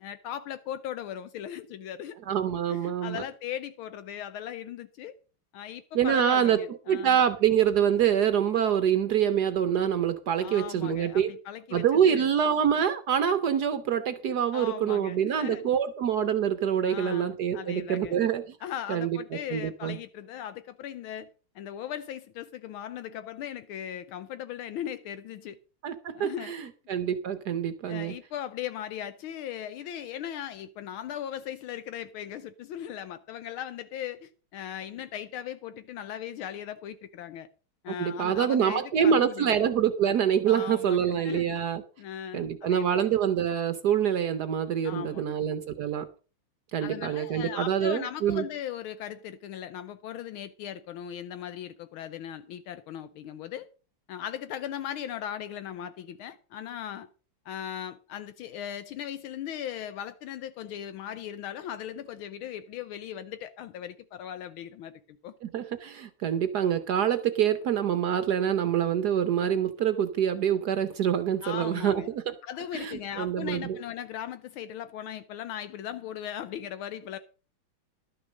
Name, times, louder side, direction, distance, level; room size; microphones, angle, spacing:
voice 1, 0.0-2.2 2.7-5.2 5.5-7.2 10.4-12.3 14.3-15.6 16.8-18.2 18.6-21.3 21.5-25.6 26.1-26.5 27.9-37.5 37.8-39.6 40.5-41.6 42.0-43.0 44.8-45.3 46.8-53.7 54.1-57.1 57.4-65.3 71.4-72.1 72.4-77.2, left 10 dB, 80° left, 1.5 m, -38 dB
voice 2, 2.3-3.2 5.9-6.6 6.9-11.3 11.7-18.6 18.9-20.0 25.8-28.1 38.0-41.8 42.3-46.1 46.7-48.5 65.4-72.3 72.7-73.8, right 9 dB, 65° right, 1.1 m, -26 dB
12.0 x 6.5 x 6.3 m
omnidirectional pair, 2.3 m